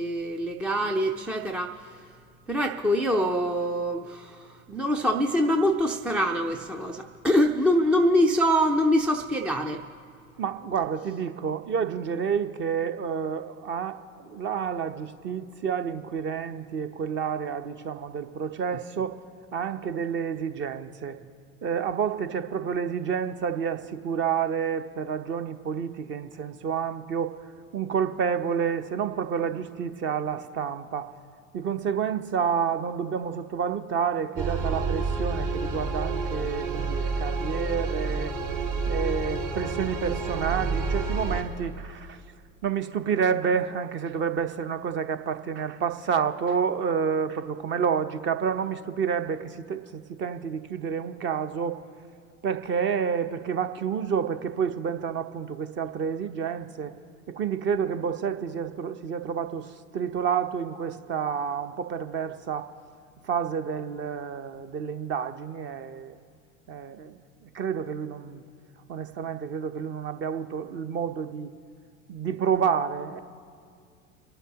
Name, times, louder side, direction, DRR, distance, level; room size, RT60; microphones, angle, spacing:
voice 1, 0.0-1.7 2.5-4.4 4.7-9.8, equal, 5° right, 3 dB, 0.4 m, -24 dB
voice 2, 10.4-19.2 19.5-21.2 21.6-27.3 27.7-31.1 31.5-38.3 38.9-42.2 42.6-51.8 52.4-56.9 57.3-62.7 63.2-66.2 66.7-67.2 67.5-68.4 68.9-71.5 72.1-73.2, right 7 dB, 30° right, 10 dB, 0.7 m, -29 dB
sound 1, 34.4-41.4, right 3 dB, 55° right, 3.4 m, -29 dB
26.5 x 11.0 x 2.9 m, 2.3 s
figure-of-eight pair, 85°, 40 cm